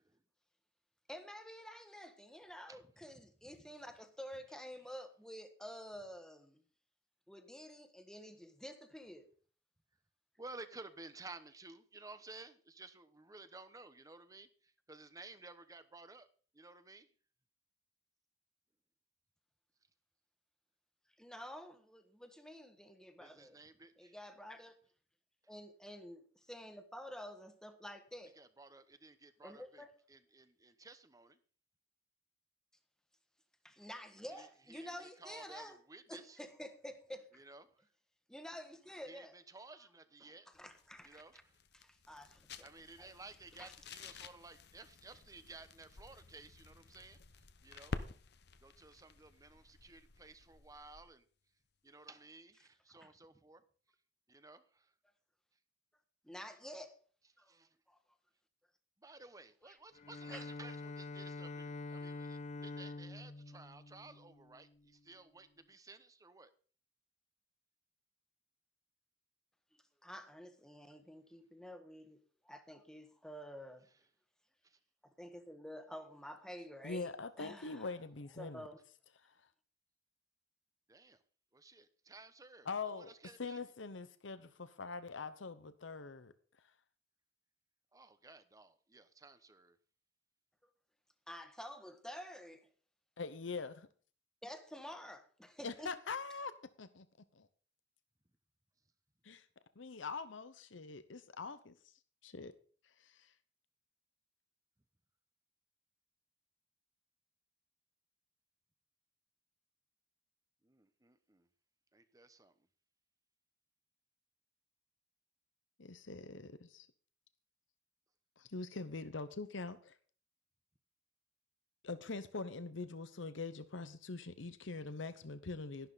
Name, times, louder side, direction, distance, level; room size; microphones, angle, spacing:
voice 1, 1.1-6.6 7.3-9.3 21.2-23.6 24.0-24.7 25.5-28.3 29.4-29.9 33.6-35.8 36.1-37.4 38.3-39.4 40.5-41.4 41.7-42.7 43.0-43.1 43.6-43.7 53.0-53.1 56.2-57.0 57.4-57.5 57.9-58.0 59.7-59.8 60.3-60.4 70.0-73.9 75.0-77.1 77.4-77.9 78.4-78.8 91.3-92.7 94.4-95.9, equal, 5° left, 1.4 m, -50 dB
voice 2, 3.1-3.7 10.4-16.3 16.5-17.1 23.2-24.2 28.4-31.4 34.3-36.4 37.3-37.9 39.1-40.5 41.0-41.6 42.6-48.0 48.6-51.2 51.8-53.6 54.3-54.9 57.5-57.8 59.0-66.5 74.6-74.8 80.9-81.2 81.5-83.6 87.9-89.8 110.6-111.5 111.9-112.5, right 3 dB, 20° right, 0.9 m, -55 dB
sound 1, 40.5-51.2, left 3 dB, 60° left, 0.9 m, -51 dB
Bowed string instrument, 59.9-64.9, left 3 dB, 40° left, 0.5 m, -46 dB
voice 3, 76.8-78.7 79.2-79.3 82.6-83.1 83.4-86.3 93.2-93.9 95.6-96.5 96.8-97.1 97.3-97.5 99.2-99.4 99.8-101.7 102.2-102.5 103.0-103.3 115.8-116.9 118.4-119.9 121.8-125.9, left 4 dB, 85° left, 0.9 m, -43 dB
12.5 x 11.5 x 4.1 m
head